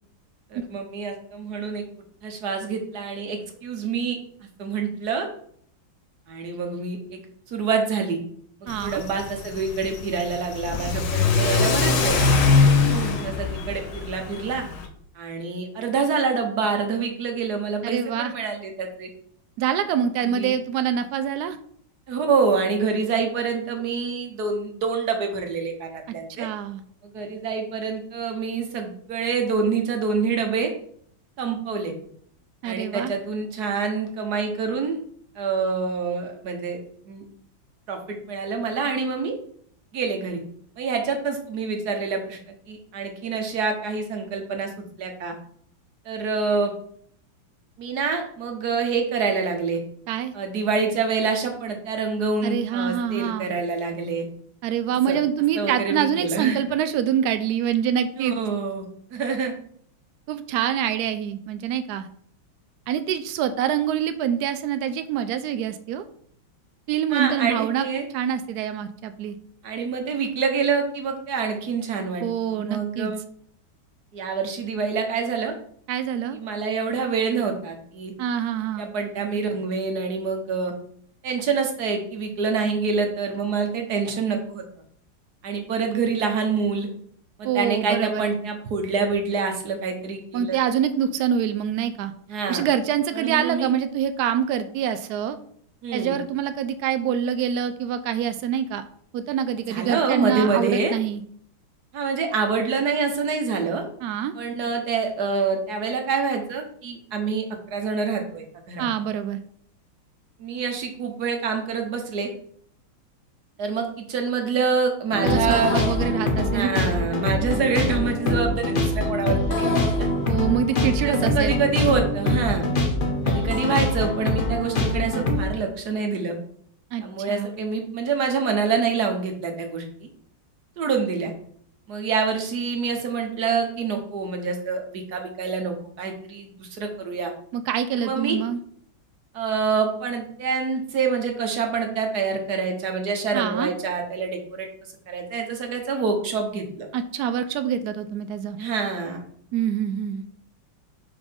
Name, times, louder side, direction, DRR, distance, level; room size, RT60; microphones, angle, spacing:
voice 1, 0.5-1.8 2.2-4.2 4.6-5.3 6.3-7.2 7.5-8.2 8.6-12.4 13.2-14.6 15.1-19.1 20.2-20.6 22.1-26.5 27.1-30.7 31.4-31.9 32.6-35.0 35.4-36.8 37.1-37.2 37.9-39.3 39.9-40.4 40.8-42.4 42.7-44.7 45.0-45.3 46.0-46.7 47.8-49.8 50.3-54.2 55.1-55.2 55.5-56.6 58.2-59.5 67.1-68.0 69.6-73.2 74.1-75.5 76.3-78.1 78.8-80.7 81.2-84.6 85.4-86.9 87.4-90.8 92.3-92.6 93.1-93.7 95.8-96.2 99.7-100.9 101.9-103.8 104.3-108.9 110.4-112.3 113.6-115.8 116.5-120.1 120.8-122.7 123.2-126.3 127.0-130.1 130.8-131.3 131.9-137.3 137.9-138.4 139.3-144.7 145.1-146.9 148.6-149.2, right 5 dB, 55° right, 4 dB, 1.6 m, -26 dB
Car / Accelerating revving vroom, 8.7-14.9, left 4 dB, 85° left, 1.8 m, -22 dB
voice 2, 8.7-9.0 12.9-13.3 17.8-18.3 19.6-21.6 26.4-26.8 32.6-33.1 50.1-50.3 52.4-53.5 54.6-58.4 60.3-62.1 62.9-66.0 66.9-67.9 68.1-69.4 72.2-73.1 75.9-76.4 78.2-78.9 87.4-88.4 90.3-92.1 92.5-95.4 95.9-98.8 99.1-101.2 104.0-104.3 108.8-109.4 115.2-116.7 120.3-121.6 126.9-127.6 137.5-138.6 143.3-143.7 146.9-148.6 149.5-150.3, right 9 dB, 80° right, 10 dB, 0.8 m, -25 dB
sound 1, 115.1-125.4, left 1 dB, 50° left, 0.6 m, -24 dB
5.3 x 4.9 x 5.2 m, 0.63 s
omnidirectional pair, 2.2 m